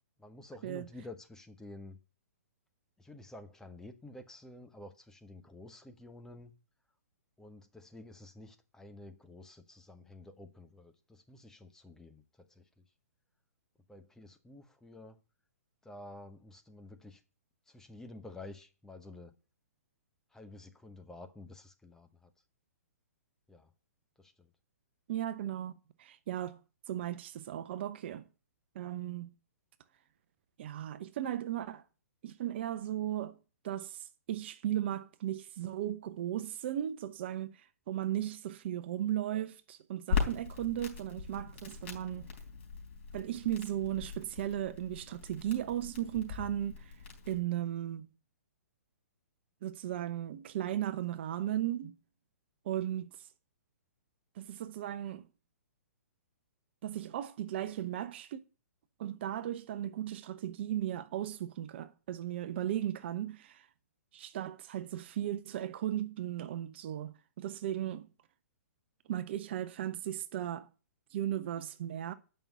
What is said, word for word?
Man muss auch äh, hin und wieder zwischen den, ich würde nicht sagen Planeten wechseln, aber auch zwischen den Großregionen. Und deswegen ist es nicht eine große zusammenhängende Open World. Das muss ich schon zugeben, tatsächlich. Und bei P S U früher, da musste man wirklich zwischen jedem Bereich mal so eine halbe Sekunde warten, bis es geladen hat. Ja, das stimmt. Ja, genau. Ja, so meinte ich das auch, aber okay. Ähm, ja, ich bin halt immer, ich bin eher so, dass ich Spiele mag, die nicht so groß sind, sozusagen, wo man nicht so viel rumläuft und Sachen erkundet, sondern ich mag das, wenn man, wenn ich mir so eine spezielle irgendwie Strategie aussuchen kann, in einem sozusagen kleineren Rahmen und das ist sozusagen, dass ich oft die gleiche Map spiele und dadurch dann eine gute Strategie mir aussuchen kann, also mir überlegen kann, statt halt so viel zu erkunden und so. Und deswegen mag ich halt Phantasy Star Universe mehr,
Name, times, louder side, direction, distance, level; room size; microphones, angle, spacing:
voice 1, 0.2-2.0 3.0-6.5 7.4-12.2 12.5-12.8 13.9-15.2 15.8-17.2 17.7-19.3 20.3-22.3 23.5-23.7 24.2-24.5, left 2 dB, 5° left, 1.0 m, -50 dB
voice 2, 25.1-25.7 26.0-26.6 26.9-28.3 28.7-29.3 30.6-31.8 32.2-33.4 33.6-34.0 34.3-37.5 37.9-42.3 43.1-46.8 47.3-48.1 49.6-51.9 52.6-53.1 54.4-55.3 56.8-58.4 59.0-63.6 64.1-68.1 69.1-70.7 71.1-72.1, right 12 dB, 45° right, 0.8 m, -36 dB
Crackle, 40.1-47.4, left 6 dB, 50° left, 3.6 m, -39 dB
9.0 x 5.7 x 8.2 m
figure-of-eight pair, 120°, 8 cm